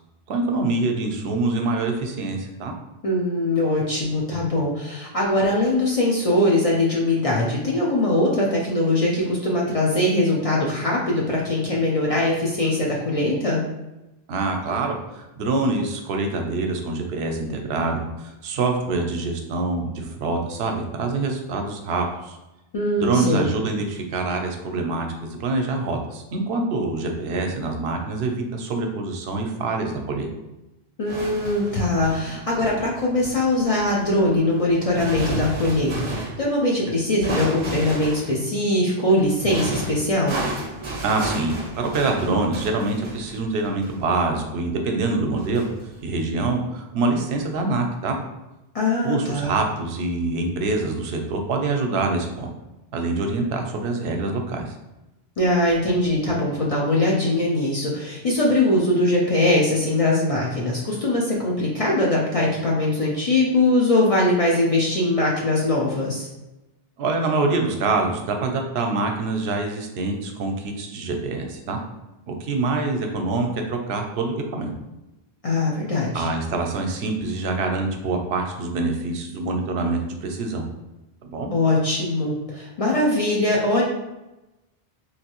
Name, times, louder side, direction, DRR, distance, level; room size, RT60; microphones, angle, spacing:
voice 1, 0.3-2.7 14.3-22.4 23.0-30.3 41.0-45.7 46.0-48.2 49.0-52.5 52.9-54.7 67.0-71.8 72.3-74.7 76.1-80.6 81.2-81.5, right 3 dB, 80° right, 3 dB, 0.8 m, -25 dB
voice 2, 3.0-13.6 22.7-23.5 31.0-40.3 48.7-49.5 55.4-66.3 75.4-76.3 81.5-83.8, left 1 dB, 45° left, -4 dB, 0.5 m, -21 dB
sound 1, 31.0-36.5 37.2-38.4 39.2-44.4 45.3-46.1, right 2 dB, 35° right, 0.6 m, -33 dB
3.1 x 2.6 x 2.9 m, 0.99 s
omnidirectional pair, 1.1 m